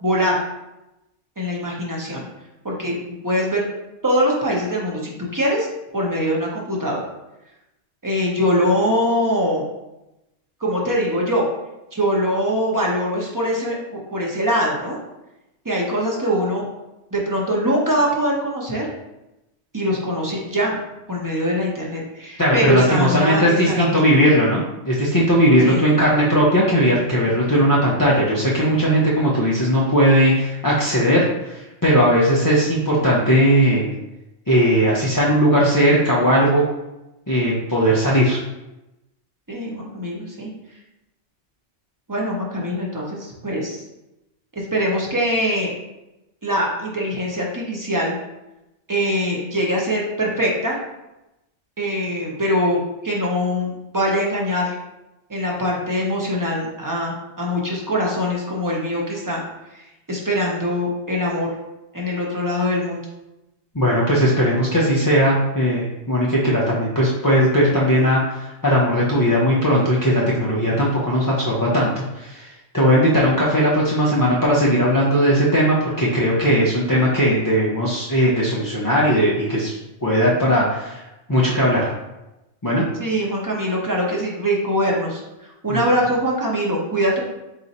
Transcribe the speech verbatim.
volar en la imaginación, porque puedes ver todos los países del mundo, si tú quieres, por medio de una computadora. Eh, yo lo, ¿cómo te digo yo? Yo lo valoro es por ese, por ese lado, ¿no? Que hay cosas que uno de pronto nunca va a poder conocer y los conoce ya por medio de la internet. Claro, pero, pero lastimosamente es distinto vivirlo, ¿no? Es distinto vivirlo sí. tú en carne propia que, ver, que verlo tú en una pantalla. Yo sé que mucha gente, como tú dices, no puede acceder, pero a veces es importante, eh, así sea en un lugar cerca o algo, eh, poder salir. Sí, Juan Camilo, sí. Bueno, Juan Camilo, entonces, pues, esperemos que la inteligencia artificial eh, llegue a ser perfecta, eh, pero que no vaya a engañar en la parte emocional a, a muchos corazones como el mío que está esperando el amor en el otro lado del mundo. Bueno, pues esperemos que así sea, eh, Mónica, y que la, también pues, puedes ver también a, al amor de tu vida muy pronto y que la tecnología tampoco nos absorba tanto. Te voy a invitar a un café la próxima semana para seguir hablando de ese tema, porque creo que es un tema que debemos eh, de solucionar y, de, y que puede dar para mucho que hablar. Bueno. Sí, Juan Camilo, claro que sí, rico vernos. Un abrazo, Juan Camilo, cuídate.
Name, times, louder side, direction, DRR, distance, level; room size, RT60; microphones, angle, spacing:
voice 1, 0.0-0.4 1.4-2.2 2.6-3.0 3.2-3.6 4.0-5.7 5.9-7.0 8.0-9.7 10.6-11.5 11.9-13.8 14.1-15.0 15.6-16.7 17.1-18.9 19.7-20.8 21.1-24.0 25.6-25.9 39.5-40.5 42.1-43.8 44.7-45.7 46.4-48.1 48.9-50.8 51.8-52.8 53.0-54.8 55.3-59.4 59.7-61.5 61.9-63.0 83.0-85.2 85.6-87.2, equal, 20° right, -2 dB, 0.6 m, -22 dB
voice 2, 22.4-33.9 34.5-36.6 37.3-38.4 63.7-71.9 72.1-72.5 72.7-79.8 80.0-81.0 81.3-81.9 82.6-82.8 85.7-85.8, equal, 35° left, -7 dB, 0.3 m, -18 dB
3.9 x 2.4 x 4.1 m, 0.95 s
omnidirectional pair, 1.2 m